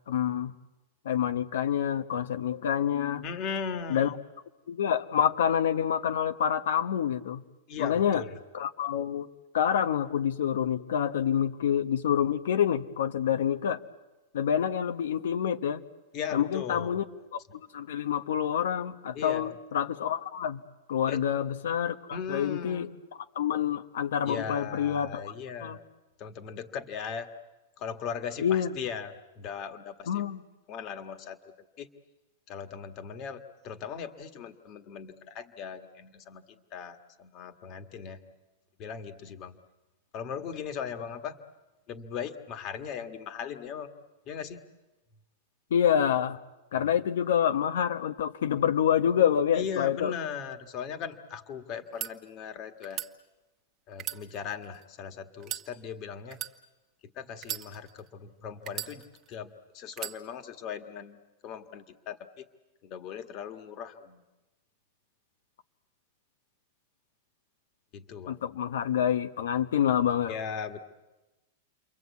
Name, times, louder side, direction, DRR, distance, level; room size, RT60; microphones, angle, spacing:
voice 1, 0.1-0.5 1.0-3.2 3.9-4.1 4.7-7.4 7.8-8.2 8.5-9.3 9.5-13.8 14.3-15.8 16.3-17.0 17.3-17.4 17.7-20.6 20.9-22.9 23.3-25.2 25.6-25.8 28.4-28.7 30.1-30.4 45.7-46.4 46.7-50.1 68.3-70.3, left 9 dB, 80° left, 9 dB, 1.1 m, -27 dB
voice 2, 3.2-4.1 7.7-8.3 16.1-17.0 19.1-19.5 21.1-21.2 22.1-22.9 24.2-25.8 26.2-27.3 27.8-30.2 30.7-31.9 32.5-36.4 36.7-38.2 38.8-39.6 40.1-41.3 41.9-43.9 44.2-44.6 46.7-46.9 49.5-53.0 53.9-56.4 57.1-62.4 62.8-64.2 67.9-68.4 70.3-70.8, left 7 dB, 30° left, 8 dB, 1.7 m, -38 dB
sound 1, 51.8-52.1 52.8-53.1 53.9-54.8 55.4-55.7 56.3-56.5 57.4-58.1 58.7-59.3 59.9-60.2, right 12 dB, 25° right, 1.0 m, -37 dB
29.5 x 23.5 x 8.4 m, 1.1 s
supercardioid pair, 170°, 0 cm